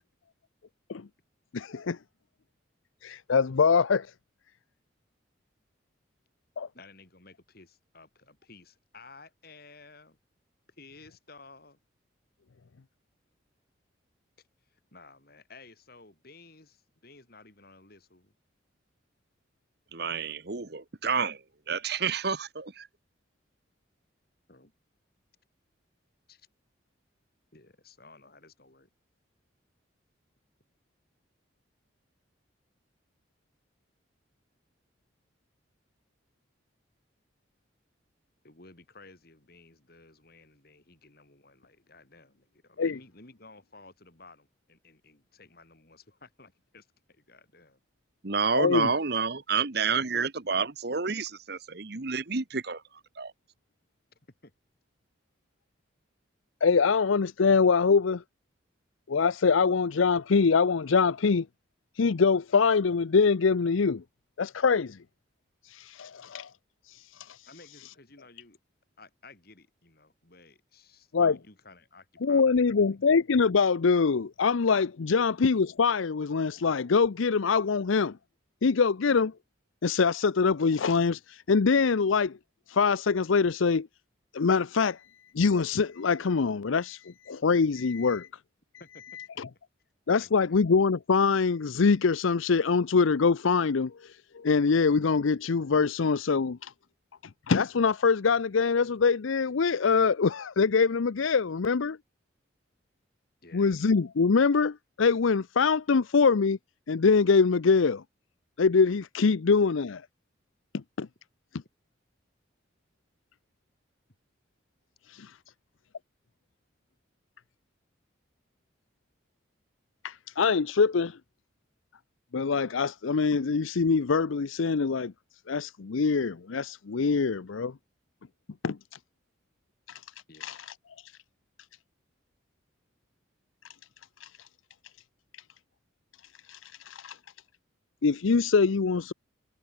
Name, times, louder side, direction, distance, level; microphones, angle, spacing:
voice 1, 1.5-2.0 3.0-4.1 6.6-6.7 42.8-43.0 48.5-48.9 56.6-58.2 59.1-61.5 62.0-64.0 64.4-65.0 65.6-66.5 66.9-67.4 71.1-71.4 72.2-78.2 78.6-79.3 79.8-82.4 82.7-83.9 84.3-85.1 85.3-88.3 89.2-89.5 90.1-96.7 97.5-102.0 103.5-106.6 106.9-108.0 108.6-110.0 110.7-111.1 115.1-115.4 120.0-121.2 122.3-125.1 125.5-127.7 128.6-128.8 129.9-130.0 130.4-130.6 134.2-134.3 136.5-137.2 138.0-139.1, left 5 dB, 85° left, 0.6 m, -24 dB
voice 2, 6.7-10.2 10.7-11.8 14.6-18.3 24.5-24.7 26.3-26.5 27.5-28.9 38.4-47.8 54.4-54.5 67.5-68.6 69.0-72.8 88.8-89.2 90.2-90.6 103.4-103.8 130.3-130.6, left 3 dB, 50° left, 3.1 m, -54 dB
voice 3, 19.9-21.4 21.7-22.9 48.2-52.8 53.2-53.3, right 5 dB, 55° right, 1.1 m, -29 dB
head